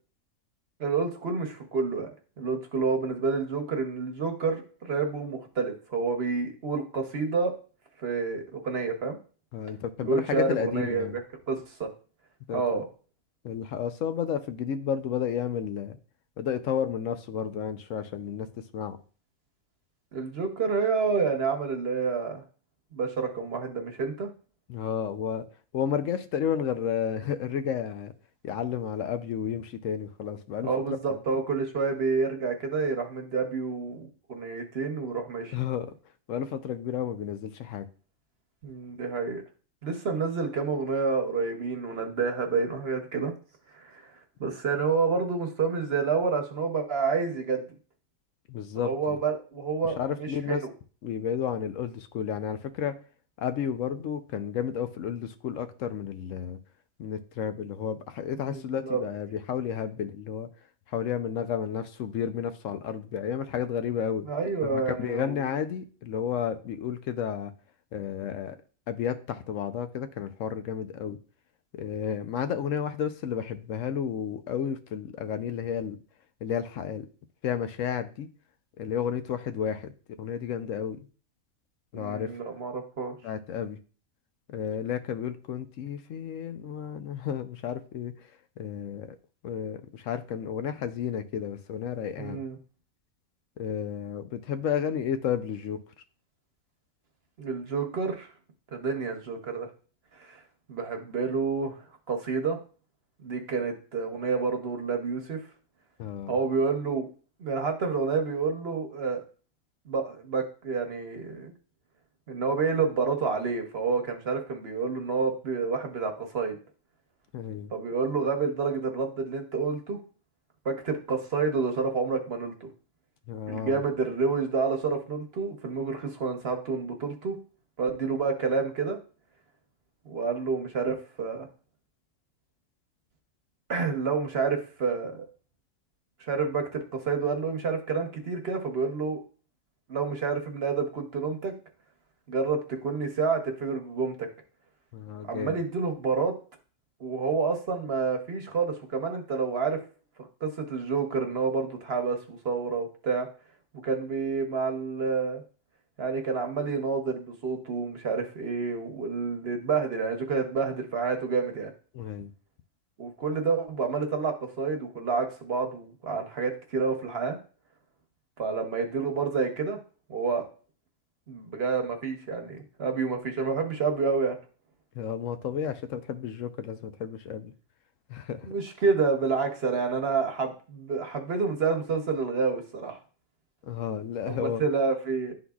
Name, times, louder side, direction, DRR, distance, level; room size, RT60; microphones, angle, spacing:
voice 1, 0.8-2.1 2.4-7.5 8.0-9.2 10.0-11.9 12.5-12.9 20.1-22.4 22.9-24.3 30.6-35.6 38.6-39.4 39.8-43.3 43.7-44.0 44.4-47.6 48.8-50.7 58.5-59.0 64.3-65.4 81.9-83.1 92.2-92.6 97.4-98.3 98.7-99.7 100.2-100.4 100.7-101.7 102.1-102.6 103.2-105.4 106.3-107.1 107.4-109.2 109.9-111.5 112.3-116.6 117.7-120.0 120.6-122.7 123.5-127.4 127.8-129.0 130.1-131.5 133.7-135.3 136.2-139.2 139.9-141.5 142.3-144.2 145.3-146.4 147.0-149.8 150.2-153.3 153.7-155.4 156.0-161.7 163.0-167.4 168.4-169.8 170.1-170.5 171.3-174.4 178.4-183.0 184.3-185.3, right 5 dB, 50° right, 5 dB, 1.0 m, -29 dB
voice 2, 9.5-11.2 12.5-12.6 13.4-16.0 16.4-18.5 18.7-19.0 24.7-25.5 25.7-28.1 28.4-30.7 35.5-35.9 36.3-37.9 48.5-49.2 50.0-50.6 51.0-52.9 53.4-56.6 57.0-60.5 60.9-64.3 64.7-67.5 67.9-68.6 68.9-71.2 71.7-76.0 76.4-77.1 77.4-78.3 78.8-79.9 80.2-81.0 81.9-82.3 83.2-83.8 84.5-88.1 88.6-89.2 89.4-92.4 93.6-95.8 106.0-106.4 117.3-117.7 123.3-123.8 144.9-145.6 161.9-162.3 175.0-177.5 178.1-178.4 183.6-184.6, left 8 dB, 70° left, 10 dB, 0.9 m, -32 dB
11.0 x 3.9 x 2.3 m, 0.38 s
omnidirectional pair, 1.5 m